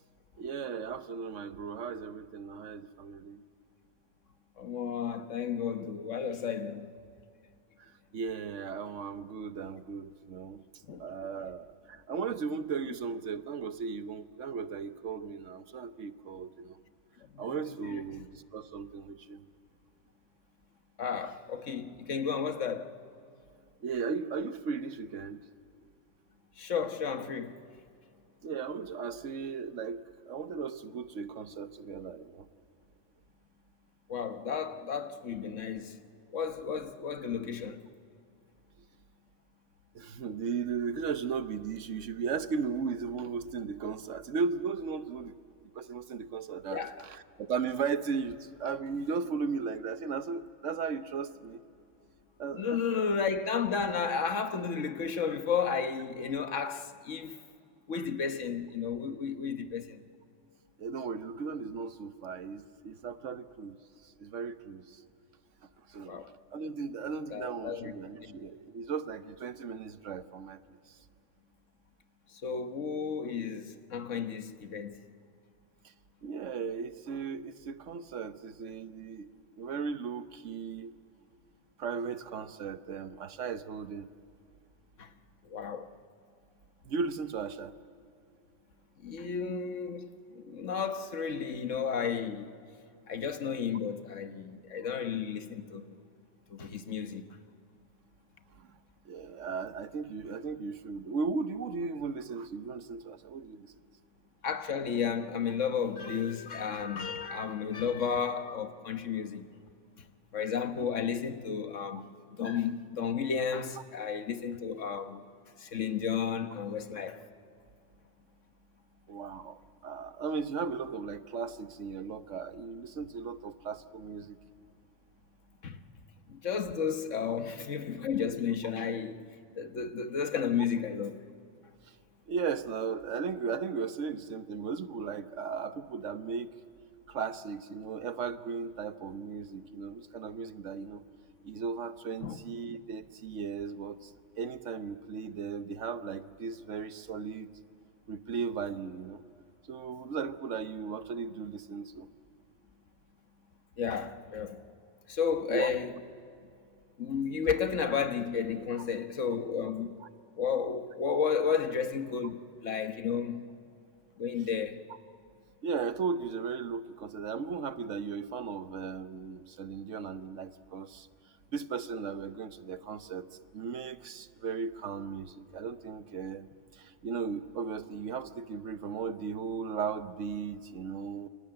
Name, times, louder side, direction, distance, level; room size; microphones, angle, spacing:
voice 1, 0.4-3.4 7.8-10.6 11.0-16.8 17.4-19.4 23.8-25.4 28.4-32.5 39.9-45.4 45.7-51.6 52.4-52.8 60.8-63.8 64.0-65.0 65.9-70.6 76.2-79.3 79.6-80.9 81.8-84.1 86.8-87.7 98.6-98.7 99.0-103.7 119.1-124.4 132.3-136.5 137.1-141.0 141.4-144.1 144.4-147.5 148.1-149.2 149.7-152.1 155.5-155.7 165.6-171.1 171.5-173.3 173.5-176.5 176.7-181.3, right 5 dB, 80° right, 1.3 m, -36 dB
voice 2, 4.6-6.9 10.9-11.1 17.3-17.5 17.8-18.0 21.0-23.0 26.6-27.6 34.1-36.0 36.3-37.8 46.7-47.0 52.5-57.4 57.9-60.0 66.1-66.3 67.3-67.9 68.2-68.3 72.3-75.0 85.0-85.1 85.4-85.9 89.0-92.5 93.1-96.0 96.5-97.3 104.4-109.5 110.3-115.2 115.6-117.3 125.6-125.8 126.3-129.3 129.5-131.2 142.2-142.4 153.8-154.6 155.1-155.9 157.0-160.0 160.4-163.5 164.2-164.8, left 6 dB, 85° left, 1.5 m, -33 dB
28.5 x 25.0 x 7.8 m
omnidirectional pair, 1.3 m